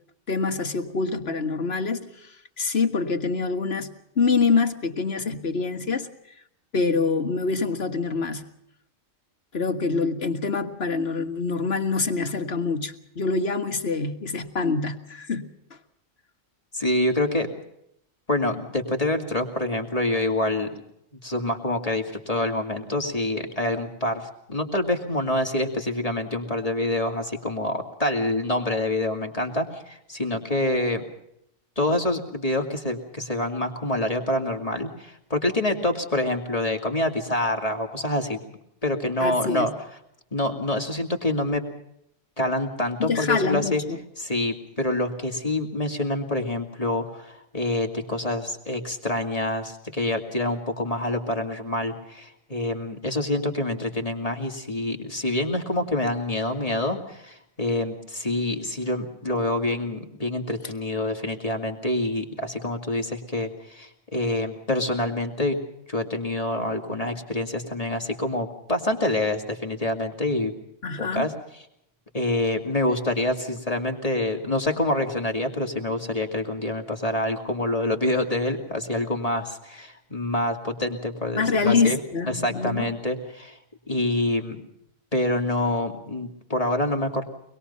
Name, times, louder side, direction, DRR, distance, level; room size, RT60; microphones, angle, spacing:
voice 1, 0.3-3.9 4.2-6.1 6.7-8.5 9.5-15.5 39.2-39.7 43.0-44.0 70.8-71.3 81.4-82.9, left 4 dB, 55° left, 6 dB, 1.8 m, -25 dB
voice 2, 16.7-17.5 18.3-20.7 21.2-31.0 31.8-38.4 38.8-39.7 40.3-41.6 42.4-43.8 44.2-65.6 65.9-70.5 71.0-71.3 72.1-82.0 82.3-83.6 83.9-84.6 85.1-87.2, left 1 dB, 30° left, 3 dB, 2.6 m, -26 dB
24.5 x 21.5 x 5.6 m, 0.77 s
omnidirectional pair, 1.3 m